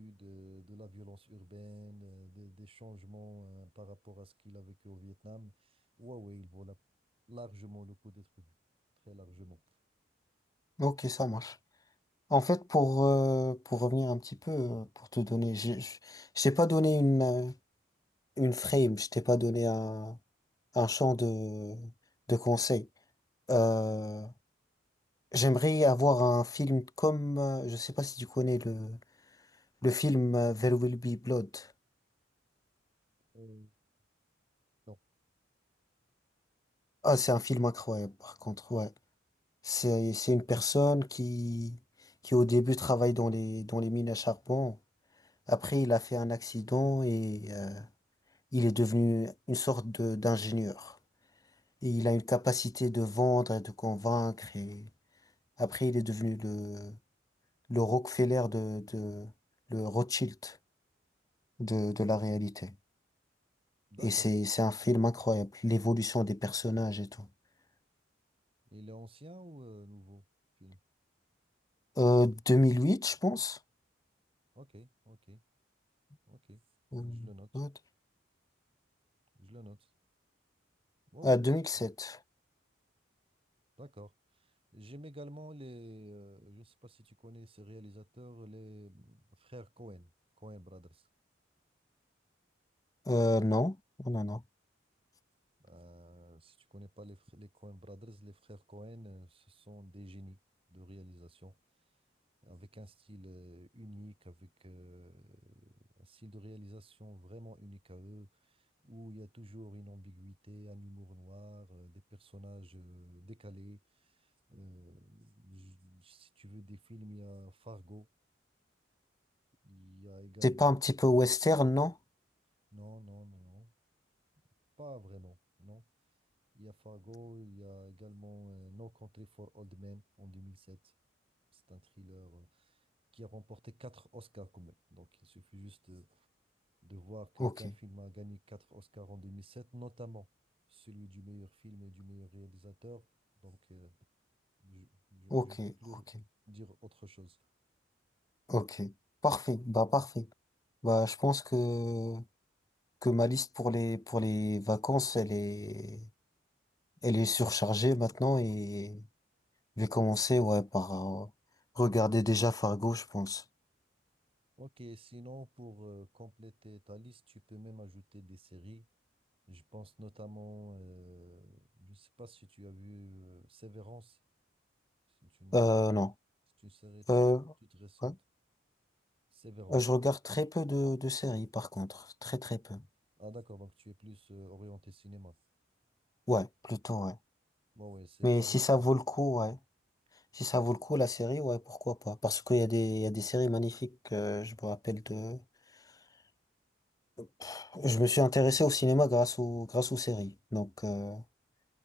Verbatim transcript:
de, de la violence urbaine, euh, des, des changements euh, par rapport à ce qu'il a vécu au Vietnam, Huawei, il vaut la- largement le coup d'être vu. Très largement. Ok, ça marche. En fait, pour, euh, pour revenir un petit peu, euh, pour te donner, je je je t'ai pas donné une, euh, une frame, je t'ai pas donné un, un champ de, de conseils. Euh, J'aimerais avoir un film comme, euh, je sais pas si tu connais le, le film euh, There Will Be Blood. Euh, non, Ah, c'est un film incroyable, par contre, ouais. C'est, c'est une personne qui, qui au début travaille dans les, dans les mines à charbon. Après, il a fait un accident et euh, il est devenu une sorte de d'ingénieur. Et il a une capacité de vendre et de convaincre. Et après, il est devenu le, le Rockefeller de, de le Rothschild de, de la réalité. Et d'accord. c'est, c'est un film incroyable. L'évolution des personnages et tout. Il est ancien ou euh, nouveau film? Euh, deux mille huit, je pense. Ok, ok, ok. Je le note. Euh, Je le note. Ah, Ok, deux mille sept. d'accord. J'aime également les. Euh, je ne sais pas si tu connais ces réalisateurs, les frères Cohen, Cohen Brothers. Euh, non. Non, non, non. Euh, si tu connais pas les, fr- les Coen Brothers, les frères Cohen, euh, ce sont des génies de réalisation, avec un style euh, unique, avec euh, un style de réalisation vraiment unique à eux, où il y a toujours une ambiguïté, un humour noir, euh, des personnages euh, décalés. Euh, j- Si tu veux des films, il y a Fargo, il y a C'est pas un également... petit peu western, non? Non, non, non, non, pas vraiment, non. Il y a Fargo, il y a également euh, No Country for Old Men en deux mille sept. C'est un thriller euh, qui a remporté quatre Oscars quand même. Donc il suffit juste de, de voir que- Ok. qu'un film a gagné quatre Oscars en deux mille sept, notamment celui du meilleur film et du meilleur réalisateur. Donc euh, je ne Ok. veux plus Ok. dire autre chose. Ok. Parfait. Bah, parfait. Bah, je pense que, que ma liste pour les, pour les vacances, elle est, elle est surchargée maintenant et je vais commencer, ouais, par euh, regarder déjà Fargo, je pense. Ok, sinon pour euh, compléter ta liste, tu peux même ajouter des séries. Je pense notamment, euh, je ne sais pas si tu as vu euh, Sévérance. C'est une Euh, série, non. c'est une série toute, Euh, toute ouais. récente. Euh, Je Sévérance. regarde très peu de, de séries, par contre. Très, très peu. Ah d'accord, donc tu es plus euh, orienté cinéma. Ouais, plutôt, ouais. Bon ouais, Mais si ça Sévérance. vaut le coup, ouais. Si ça vaut le coup, la série, ouais, pourquoi pas. Parce qu'il y a des, il y a des séries magnifiques. Euh, je me rappelle de... Je me suis intéressé au cinéma grâce aux, grâce aux séries. Donc, euh,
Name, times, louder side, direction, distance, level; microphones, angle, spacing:
voice 1, 0.0-6.8 7.3-8.5 9.0-9.6 33.3-33.7 34.9-35.0 63.9-64.3 68.7-70.2 70.6-70.8 74.5-75.4 76.3-76.6 77.0-77.6 79.3-79.9 81.1-81.6 83.8-90.1 90.4-91.1 95.6-100.4 100.7-101.6 102.4-118.1 119.6-120.8 122.7-123.7 124.8-125.8 126.5-130.9 131.5-132.8 133.1-136.3 136.8-140.3 140.7-143.1 143.4-144.0 144.6-146.1 146.5-147.4 164.6-168.9 169.5-174.2 175.2-175.6 176.6-177.1 177.7-178.1 179.3-179.9 183.2-185.4 187.7-188.9, right 1 dB, 30° right, 3.2 m, -51 dB
voice 2, 10.8-11.6 12.3-17.5 18.4-20.2 20.7-21.9 22.3-22.9 23.5-24.3 25.3-29.0 29.8-31.7 37.0-38.9 39.6-41.8 42.2-44.8 45.5-47.9 48.5-51.0 51.8-54.9 55.6-57.0 57.7-59.3 59.7-60.6 61.6-62.7 64.0-67.3 72.0-73.6 76.9-77.3 77.5-77.7 81.2-82.2 93.1-94.4 120.4-122.0 137.4-137.5 145.3-145.7 148.5-148.9 149.2-150.3 150.8-152.2 153.0-156.1 157.0-159.0 159.8-161.3 161.8-163.4 175.5-176.1 177.1-177.5 178.0-178.1 179.7-182.8 186.3-187.2 188.2-189.6 190.3-195.4 197.2-201.2, left 1 dB, 20° left, 0.6 m, -30 dB
head